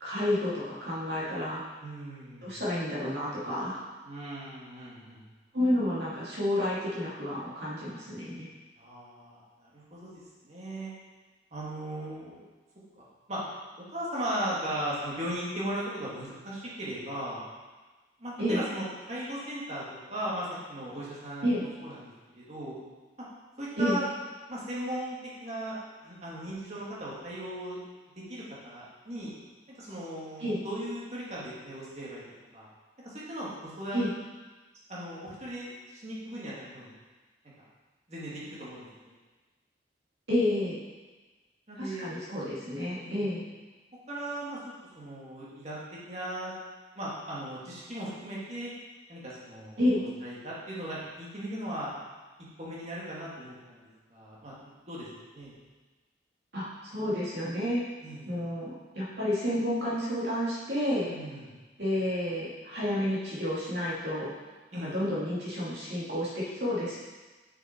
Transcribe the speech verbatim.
介護とか考えたら、うーん。どうしたらいいんだろうなとか、うーん、うんうん。そういうのもなんか将来的な不安を感じますね。ああ、なるほどですね。あの、そっか。ま、お母様がその病院に行ってもらうことが難しければ、ま、例えばええ。その介護センターとか、ま、さっきのお医者さんもええ。そうなんですけれど、ま、そういっええ。た、ま、専門的な、じあの、認知症の方を対応できる方に、なんかその、ええ。どういう距離感で対応すればいいかとか、なんかそういったのをご相談、ええ。あの、お一人でしに行く分には多分、なんか、全然できると思うんですよ。ええええ。なんで確かにそうですね。ええ。こっから、ま、ちょっとその、医学的な、ま、あの、知識も含めて、何かその、ええ。どうしたらいいかっていうのをなんか聞いてみるのは、一歩目になるかなと思ったんですが、ま、どうですかね？あ、そうですよね。ええ。もうやっぱり専門家に相談して、うん。で、早めに治療しないと、なんかええ。どんどん認知症も進行してきそうです。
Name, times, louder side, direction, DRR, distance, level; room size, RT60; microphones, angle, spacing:
voice 1, 0.0-1.6 2.4-3.8 5.5-8.5 18.4-18.6 21.4-21.6 23.8-24.0 30.4-30.6 33.9-34.1 40.3-40.8 41.8-43.4 49.8-50.0 56.5-57.8 58.2-61.1 61.8-64.3 64.8-67.0, left 1 dB, 65° right, -7 dB, 2.5 m, -30 dB
voice 2, 1.8-2.6 4.0-5.2 8.8-10.9 11.5-12.4 13.0-13.4 13.8-17.4 18.2-19.8 20.1-22.7 23.6-24.1 24.5-27.8 28.3-29.3 29.8-32.2 32.5-32.7 33.0-34.1 34.9-36.9 38.1-39.2 41.7-42.1 43.0-43.3 44.1-45.8 46.1-46.5 47.0-48.7 49.1-51.9 52.6-53.8 54.1-55.1 55.3-55.5 58.0-58.4 61.1-61.5 64.7-65.0, right 1 dB, 40° right, -6 dB, 2.0 m, -37 dB
6.5 x 6.2 x 4.4 m, 1.3 s
head